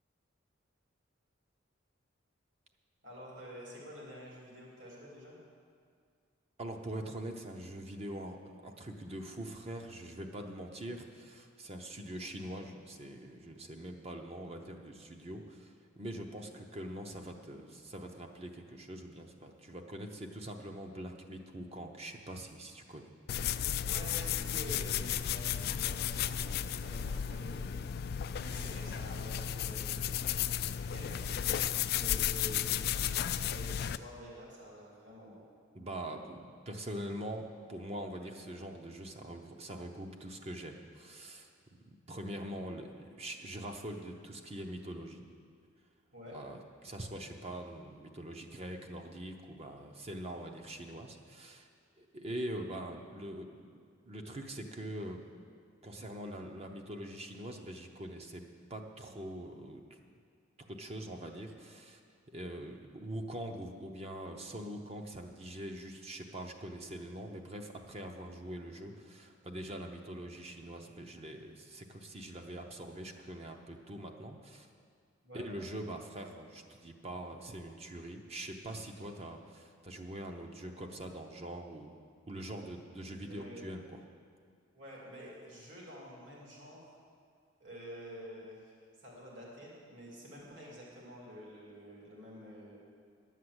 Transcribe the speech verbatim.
Alors, euh, c'est quoi le dernier jeu vidéo que t'as joué déjà? Alors pour être honnête, c'est un jeu vidéo, un, un truc de fou frère, je, je vais pas te mentir. C'est un studio chinois, je ne sais, je ne sais même pas le nom, on va dire, du studio. Mais je pense que, que le nom, ça va te, ça va te rappeler quelque chose, ou bien c'est pas- tu vas connaître, c'est tout simplement Black Myth Wukong. Je sais pas si, si tu connais. Ouais, ouais, du coup, euh, bah, je connais pas trop, mais je sais que ça rapporte euh, que l'histoire derrière, ça a l'air vraiment bon. Bah, personnellement, pour moi, on va dire ce genre de jeu, ça, regroupe- ça regroupe tout ce que j'aime. Premièrement, le- je je raffole de tout ce qui est mythologie. Ouais. Euh, que ça soit, je sais pas, mythologie grecque, nordique ou bah, celle-là, on va dire chinoise. Et euh, bah, le, le truc, c'est que euh, concernant la, la mythologie chinoise, ben, j'y connaissais pas trop, euh, trop de choses, on va dire. Euh, Wukong ou, ou bien Son Wukong, ça me disait juste, je sais pas, je connaissais le nom, mais bref, après avoir joué le jeu, bah déjà la mythologie chinoise, ben, je l'ai, c'est comme si je l'avais absorbé, je connais un peu tout maintenant. Et le Ouais. jeu, bah frère, je te dis pas, c'est une tuerie. Je sais pas si toi t'as as joué à un autre jeu comme ça dans le genre ou, ou le genre de, de jeu vidéo que tu aimes quoi. Euh, ouais, ben, jeu dans le même genre, euh, ça doit dater, mais c'est même pas exactement le, le, le, le même. euh,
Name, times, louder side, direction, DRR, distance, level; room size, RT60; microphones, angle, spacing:
voice 1, 3.0-5.4 23.8-27.6 28.4-30.3 30.9-31.6 31.9-35.4 46.1-46.4 75.2-75.5 83.3-83.6 84.7-86.9 87.6-92.8, equal, 65° right, -4 dB, 2.6 m, -49 dB
voice 2, 6.6-23.1 35.7-41.5 41.9-45.3 46.3-51.7 52.0-53.7 54.0-55.3 55.8-58.4 58.7-60.0 60.6-62.0 62.3-74.7 75.3-81.9 82.3-84.0, right 1 dB, 30° right, 4 dB, 0.8 m, -43 dB
sound 1, 23.3-34.0, left 9 dB, 50° left, 0.3 m, -34 dB
10.5 x 7.4 x 8.0 m, 2.1 s
head